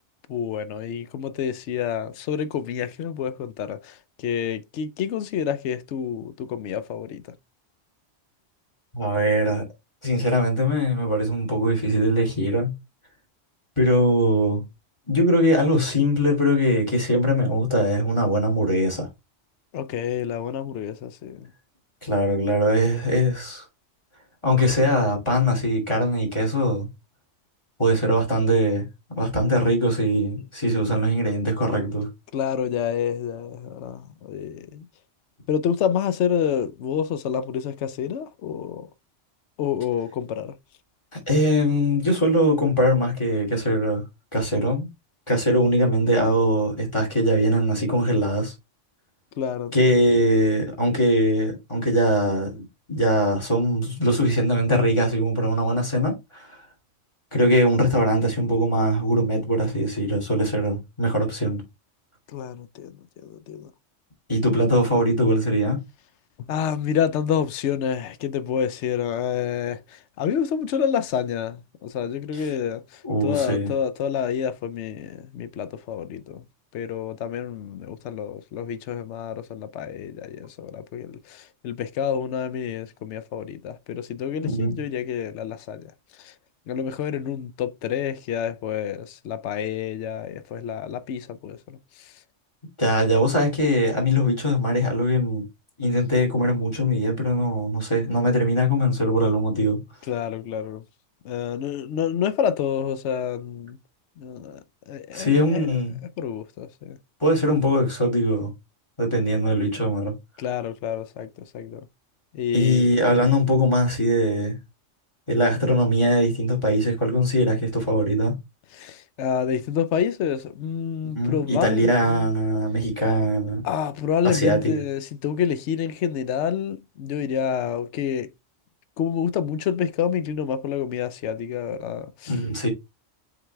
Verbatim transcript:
Bueno, y como te decía, sobre comidas, ¿qué me puedes contar? ¿Qué, qué, qué consideras que es tu, tu comida favorita? A ver, sinceramente me, me parece un poco difícil de elegir, pero yo creo que algo simple, pero que, que siempre me gusta, es una buena hamburguesa. Ok, la buena hamburguesa, sí. Claro, claro, es, es, aunque sea pan así, carne y queso, puede ser bastante, bastante rico si, si se usan los ingredientes correctos. Claro, ya es, ya es, ¿verdad? Eh, ¿pero te gusta más hacer eh, vos, o sea, las hamburguesas caseras o, o, o comprar? Em, yo suelo comprar más que, que hacer casero. Casero únicamente hago estas que ya vienen así congeladas, Claro, entiendo. que aunque, aunque ya, ya son lo suficientemente ricas así como para una buena cena, creo que un restaurante así un poco más gourmet, por así decirlo, suele ser mejor opción. Claro, entiendo, entiendo, entiendo. ¿Y tu plato favorito cuál sería? Ah, mira, tantas opciones. ¿Qué te puedo decir? Eh, a mí me gusta mucho la lasaña. O sea, yo creo que Uh, toda, sí. toda, toda la vida fue mi, mi plato favorito. Pero también me gustan los, los bichos de mar, o sea, la paella y eso, ¿verdad? Porque el, el pescado es una de mis comidas favoritas. Pero si tengo que elegir, yo Ujú. diría que la lasaña. A lo mejor en un top tres queda después la paella y después la, la pizza, puede ser. Ya, ya vos sabes que a mí los bichos de mar es algo que intenté comer mucho en mi vida, pero no, no sé, no me termina de convencer por algún motivo. Claro, claro. Eh, no, no, no es para todos, o sea, mm, no, eh, Sí, es eh, eh, es un, por gusto, sí. puede ser un poco exótico dependiendo del bicho de mar. Claro, claro, exacto, exacto. Y Y hablando un poco más así de, de la gastronomía de distintos países, ¿cuál consideras que es tu favorita? ah, de distintos países, mm, Mm, probable, Italiana, mexicana, ah, asiática. probablemente, si tengo que elegir en general, yo diría que como me gusta mucho el pescado, me inclino más por la comida asiática, ¿verdad? Mm, sí.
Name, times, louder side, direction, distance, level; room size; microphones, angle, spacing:
voice 1, 0.3-7.2 19.7-21.5 32.3-34.9 35.5-38.9 39.6-40.6 49.4-49.9 62.3-63.7 66.4-76.5 76.7-86.3 86.7-92.2 100.1-100.9 101.2-103.8 104.2-105.7 106.2-107.0 110.4-111.9 112.3-112.9 118.7-122.3 123.6-128.3 129.0-132.4, left 8 dB, 75° left, 0.9 m, -28 dB
voice 2, 8.9-9.7 10.0-12.7 13.8-14.6 15.1-19.1 22.0-23.7 24.4-26.9 27.8-32.1 41.1-44.0 44.3-44.9 45.3-48.5 49.7-56.6 57.3-61.6 64.3-65.8 73.0-73.7 84.4-84.7 92.8-95.5 95.8-99.8 105.1-106.0 107.2-108.5 109.0-110.1 112.5-114.6 115.3-118.3 121.1-123.6 124.2-124.8 132.3-132.7, equal, 25° left, 2.8 m, -21 dB
7.7 x 4.0 x 3.4 m
omnidirectional pair, 1.2 m